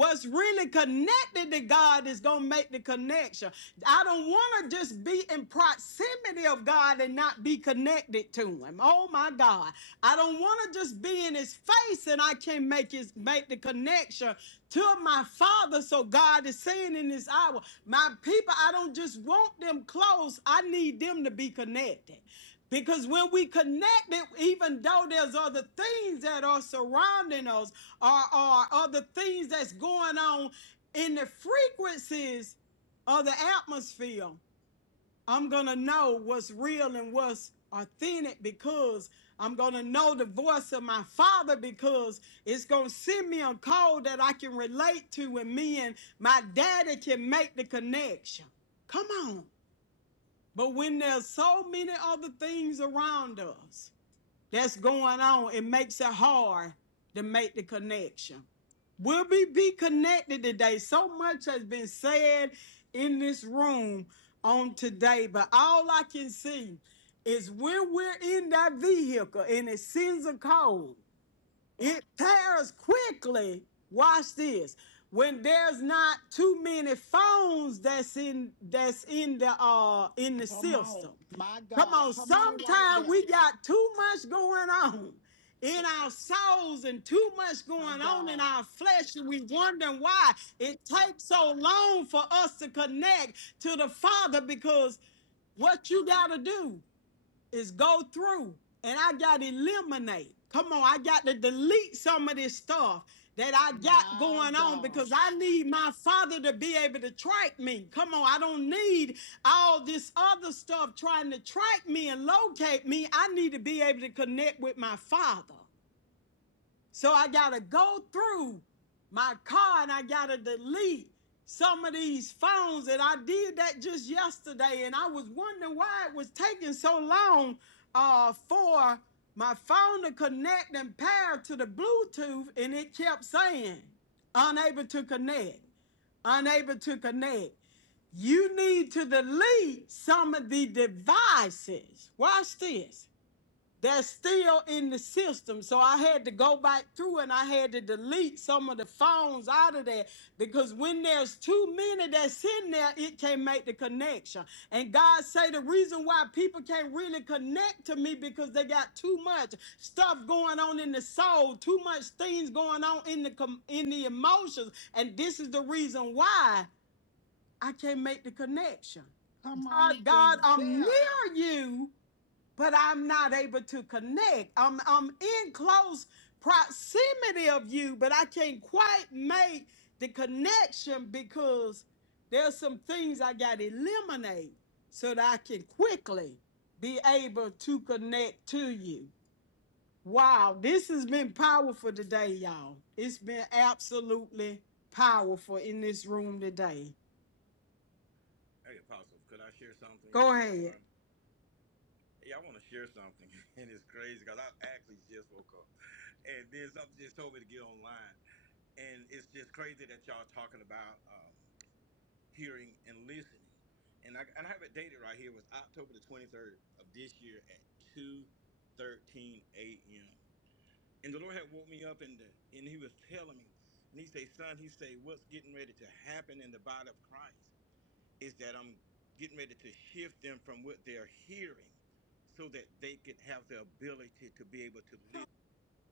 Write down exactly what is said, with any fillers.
What's really connected to God is going to make the connection. I don't want to just be in proximity of God and not be connected to him. Oh my God. I don't want to just be in his face and I can't make his make the connection to my Father. So God is saying in this hour, my people, I don't just want them close. I need them to be connected. Because when we connect it, even though there's other things that are surrounding us or, or other things that's going on in the frequencies of the atmosphere, I'm going to know what's real and what's authentic because I'm going to know the voice of my Father because it's going to send me a call that I can relate to and me and my daddy can make the connection. Come on. But when there's so many other things around us that's going on, it makes it hard to make the connection. Will we be connected today? So much has been said in this room on today, but all I can see is when we're in that vehicle and it sends a code, it pairs quickly. Watch this. When there's not too many phones that's in that's in the uh in the Come system. On. My God. Come on, Come sometimes on, we got too much going on in our souls and too much going on in our flesh, and we wondering why it takes so long for us to connect to the Father, because what you gotta do is go through and I gotta eliminate. Come on, I got to delete some of this stuff that I got going on because I need my Father to be able to track me. Come on, I don't need all this other stuff trying to track me and locate me. I need to be able to connect with my Father. So I got to go through my car and I got to delete some of these phones. And I did that just yesterday. And I was wondering why it was taking so long uh, for my phone to connect and pair to the Bluetooth, and it kept saying, unable to connect, unable to connect. You need to delete some of the devices, watch this, that's still in the system. So I had to go back through and I had to delete some of the phones out of there, because when there's too many that's in there, it can't make the connection. And God say the reason why people can't really connect to me because they got too much stuff going on in the soul, too much things going on in the com- in the emotions. And this is the reason why I can't make the connection. Come on, God, God, I'm near you, but I'm not able to connect. I'm, I'm in close proximity of you, but I can't quite make the connection because there's some things I got to eliminate so that I can quickly be able to connect to you. Wow, this has been powerful today, y'all. It's been absolutely powerful in this room today. Hey, Apostle, could I share something? Go ahead. Yeah, I want to share something, and it's crazy because I actually just woke up, and then something just told me to get online, and it's just crazy that y'all talking about um, hearing and listening, and I, and I have it dated right here. It was October the twenty-third of this year at two thirteen a.m. and the Lord had woke me up, and the, and He was telling me, and He say, "Son," He say, "what's getting ready to happen in the body of Christ is that I'm getting ready to shift them from what they're hearing, so that they can have the ability to be able to listen."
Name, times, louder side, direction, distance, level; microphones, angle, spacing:
voice 1, 0.0-22.4 22.7-30.7 30.9-32.5 33.1-34.4 35.3-37.4 37.7-39.0 39.4-42.2 42.5-48.5 48.9-49.4 50.6-53.6 54.5-56.7 57.1-58.4 59.0-62.7 62.9-64.1 64.4-66.8 67.3-70.9 71.8-73.6 73.9-74.7 75.1-80.8 81.8-85.1 85.6-94.9 95.6-96.8 97.5-98.5 98.8-103.0 103.4-115.6 116.9-118.6 119.1-121.0 121.6-127.6 127.9-129.0 129.4-133.8 134.3-135.6 136.2-137.5 138.1-141.8 142.2-142.9 143.8-166.7 167.6-169.0 169.7-171.9 172.6-176.0 176.4-179.6 180.0-181.8 182.3-184.5 185.0-186.3 186.8-189.1 190.1-194.6 194.9-196.9 200.1-200.7, left 4 dB, 80° left, 1.1 m, -27 dB
voice 2, 80.4-83.2 85.7-85.9 87.8-88.5 103.7-105.0 169.4-171.0 235.1-235.3, left 3 dB, 45° left, 4.4 m, -40 dB
voice 3, 198.6-200.8 202.2-208.5 208.8-211.3 212.3-213.5 214.0-218.3 218.8-220.2 221.0-223.5 223.9-227.3 228.2-228.8 229.2-231.7 232.4-235.3, right 3 dB, 75° right, 4.1 m, -50 dB
head